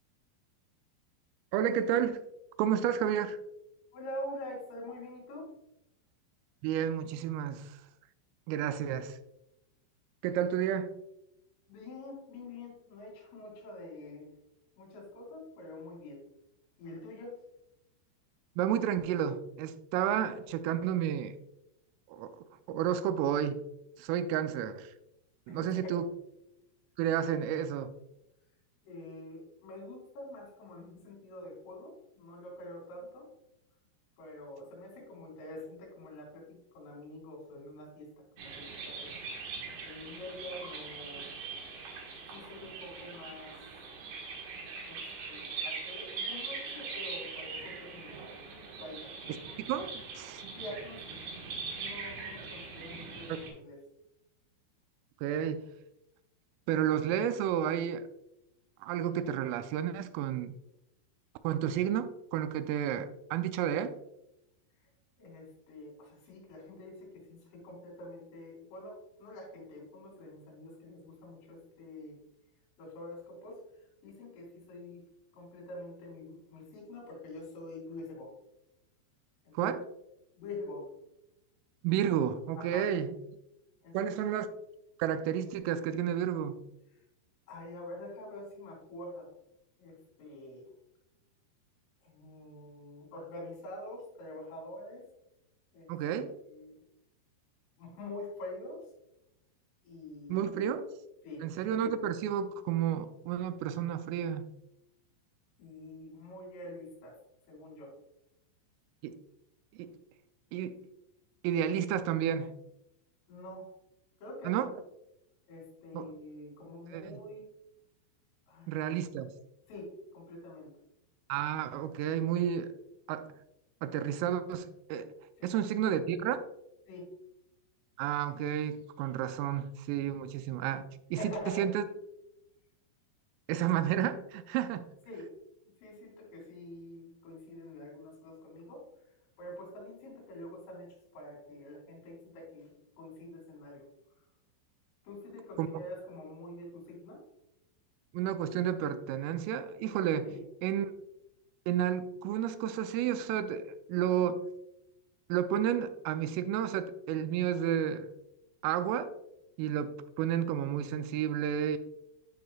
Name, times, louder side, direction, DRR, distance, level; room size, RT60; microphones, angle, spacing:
voice 1, 1.5-2.2 2.6-3.4 6.6-7.8 8.5-9.2 10.2-10.9 18.6-21.4 22.1-23.6 24.0-24.9 25.5-26.1 27.0-27.9 49.3-49.4 49.7-50.5 53.3-53.4 55.2-55.7 56.7-58.1 58.8-60.5 61.4-63.9 79.5-79.8 81.8-83.1 83.9-84.5 85.0-86.6 95.9-96.3 100.3-100.9 101.4-104.5 109.0-109.2 109.8-109.9 110.5-110.8 111.4-112.5 114.5-114.7 115.9-116.1 116.9-117.2 118.7-119.3 121.3-122.7 123.1-123.3 123.8-125.1 125.4-126.4 128.0-130.9 131.1-131.8 133.5-134.9 145.6-145.7 148.1-150.3 150.6-150.9 151.7-154.4 155.3-158.1 158.6-159.1 159.6-161.8, right 9 dB, 85° right, 10 dB, 3.1 m, -31 dB
voice 2, 3.9-5.5 11.7-14.3 14.8-16.2 16.8-17.4 25.5-26.0 28.8-33.3 34.2-39.2 39.8-41.2 42.3-43.7 44.8-48.2 48.8-49.2 50.6-51.3 51.7-53.8 64.8-64.9 65.2-72.2 72.8-75.0 75.3-78.3 79.4-79.7 80.4-80.9 82.6-82.9 83.8-84.4 86.9-87.1 87.5-89.3 89.8-90.7 92.0-95.1 95.7-95.9 96.4-96.8 97.8-98.9 99.8-100.8 101.2-101.5 105.6-107.2 107.5-108.0 113.3-113.7 114.2-114.7 115.5-117.5 118.5-118.7 119.7-120.7 125.4-125.8 126.9-127.1 131.2-131.7 135.1-135.3 135.8-143.9 145.0-147.2 150.3-150.4, left 1 dB, 80° left, -4 dB, 5.8 m, -46 dB
sound 1, 38.4-53.5, right 4 dB, 65° right, 3.0 m, -42 dB
13.0 x 5.1 x 2.3 m, 0.86 s
omnidirectional pair, 5.8 m